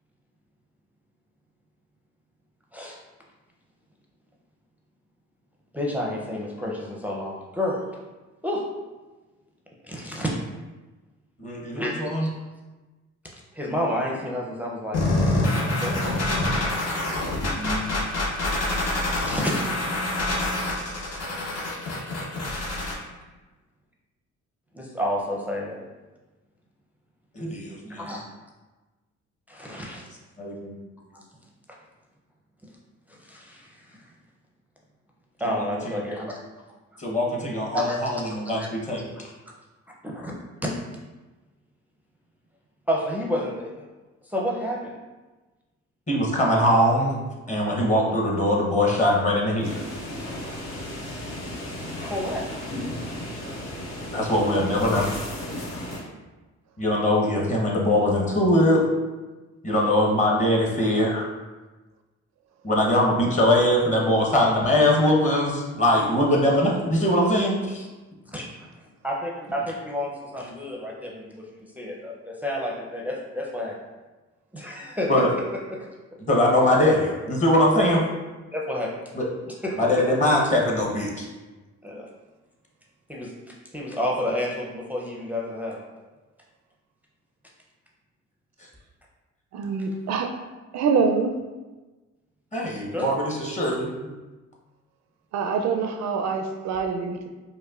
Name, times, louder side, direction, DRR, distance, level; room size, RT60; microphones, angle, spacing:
voice 1, 5.7-7.9 8.4-8.6 9.8-10.3 11.7-12.3 13.5-15.0 15.3-16.2 19.1-19.6 20.1-20.5 24.7-25.8 28.0-28.2 29.5-30.1 31.1-31.2 33.1-34.0 35.4-36.3 37.7-38.0 38.2-38.7 40.0-40.3 40.6-40.7 42.9-43.9 44.3-45.0 52.1-52.4 68.3-68.5 69.0-71.4 71.7-73.8 74.5-75.1 75.7-75.9 76.8-76.9 78.5-78.9 79.5-79.8 81.8-82.1 83.1-85.8 92.9-93.2, equal, 5° right, -3 dB, 0.5 m, -30 dB
voice 2, 11.4-12.3 17.6-17.9 27.3-28.2 30.4-30.8 35.5-36.3 37.0-39.0 46.1-47.2 47.5-49.8 54.1-55.1 56.8-58.8 59.6-61.3 62.6-67.9 75.1-75.3 76.2-78.0 79.1-79.2 79.8-81.2 92.5-94.1, left 1 dB, 25° left, -2 dB, 0.9 m, -22 dB
sound 1, 14.9-22.9, left 1 dB, 55° left, 1.0 m, -26 dB
sound 2, 49.6-56.0, left 1 dB, 90° left, 1.1 m, -34 dB
voice 3, 89.5-90.3 90.7-91.3 95.3-97.3, right 5 dB, 65° right, 5 dB, 0.4 m, -25 dB
5.1 x 2.1 x 2.4 m, 1.2 s
cardioid pair, 90°, 30 cm